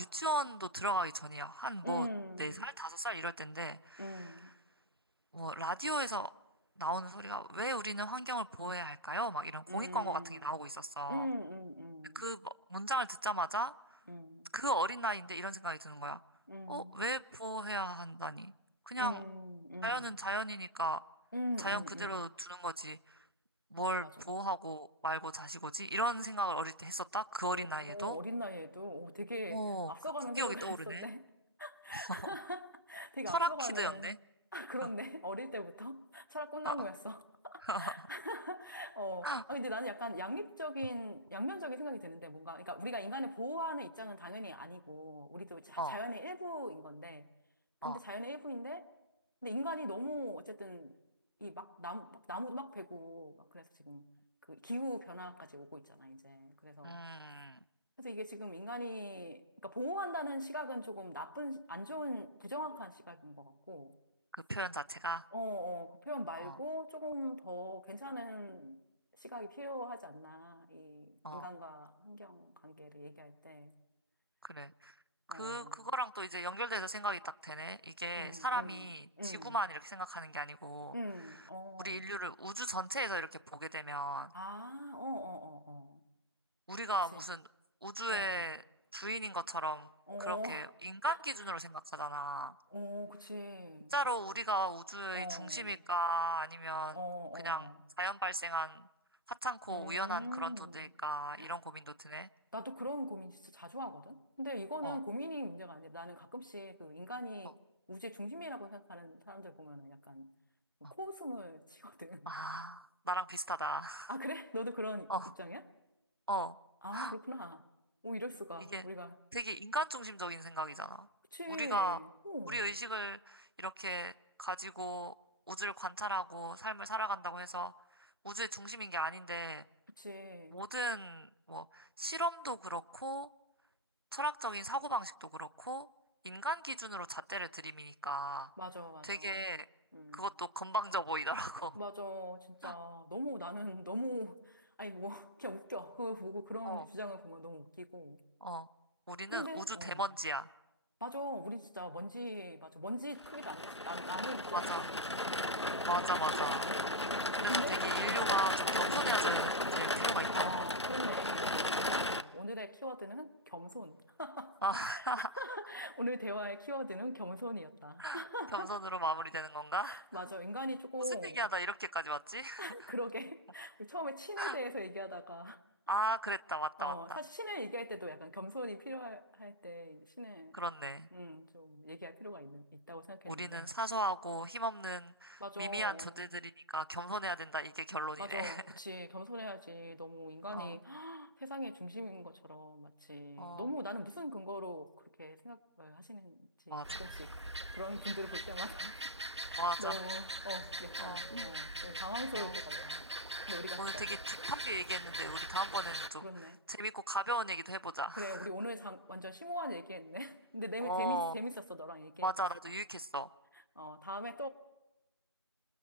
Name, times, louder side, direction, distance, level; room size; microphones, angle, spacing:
voice 1, 0.0-2.1 2.4-4.3 5.3-6.3 6.8-11.3 12.1-13.7 14.5-16.2 16.7-18.5 18.9-19.2 19.8-21.0 21.6-23.2 23.7-28.2 29.5-29.9 30.4-31.1 31.9-32.3 33.3-34.2 36.6-36.8 37.6-38.1 39.2-39.4 45.8-46.0 47.8-48.0 56.8-57.6 64.3-65.3 66.4-66.6 71.2-71.5 74.4-74.9 75.3-81.0 81.8-84.3 86.7-87.5 87.8-88.6 88.9-89.9 90.2-92.6 93.9-97.0 97.3-97.7 98.0-98.9 99.3-102.3 104.8-105.0 110.8-110.9 112.3-114.1 115.1-115.3 116.3-116.6 116.9-117.2 118.7-118.9 119.3-121.1 121.5-122.0 122.5-124.1 124.4-125.1 125.5-127.7 128.2-129.7 130.5-133.3 134.1-135.9 136.2-138.5 139.0-139.6 140.1-141.8 142.6-142.7 146.6-146.9 148.4-148.7 149.1-150.5 154.5-154.9 155.9-156.6 157.3-160.6 164.6-165.4 168.0-168.2 168.5-170.2 171.2-172.6 174.4-174.6 175.9-177.2 180.5-181.1 183.3-188.6 190.5-190.8 193.4-193.7 196.7-196.9 199.6-200.0 201.0-201.2 202.3-202.6 203.8-208.5 210.8-211.4 212.2-213.3, right 1 dB, 60° right, 0.7 m, -37 dB
voice 2, 1.8-2.7 4.0-4.5 9.7-10.5 11.1-12.3 14.1-14.5 16.5-17.0 19.0-20.1 21.3-22.2 24.0-24.1 27.5-31.3 31.6-34.1 34.5-47.3 47.8-48.9 49.4-50.9 51.4-54.1 54.5-57.0 58.0-64.0 65.3-68.8 69.2-73.7 75.3-75.8 78.1-78.9 79.2-79.6 80.9-82.0 84.3-86.0 87.1-87.2 88.1-88.4 90.1-90.7 91.1-91.2 92.7-93.9 94.3-94.4 95.1-95.8 96.9-97.8 99.7-100.9 101.4-101.5 102.5-107.6 107.9-110.3 110.8-112.3 114.1-115.1 115.4-115.6 116.8-117.7 118.0-119.2 121.3-122.7 130.0-130.6 138.6-139.4 139.9-140.2 141.7-148.2 149.3-150.0 151.0-154.7 155.5-155.7 156.3-156.7 157.5-158.4 158.9-159.2 160.3-168.7 169.8-171.5 172.6-175.6 176.8-180.6 181.1-183.7 185.4-186.3 188.2-194.9 195.2-197.3 197.7-198.9 199.5-204.2 206.2-206.6 208.2-212.3 213.7-214.5, equal, 45° left, 1.3 m, -42 dB
sound 1, 153.2-162.2, left 1 dB, 80° left, 1.0 m, -34 dB
sound 2, 196.8-206.1, right 1 dB, 80° right, 1.4 m, -42 dB
27.5 x 26.5 x 4.3 m
figure-of-eight pair, 175°, 14 cm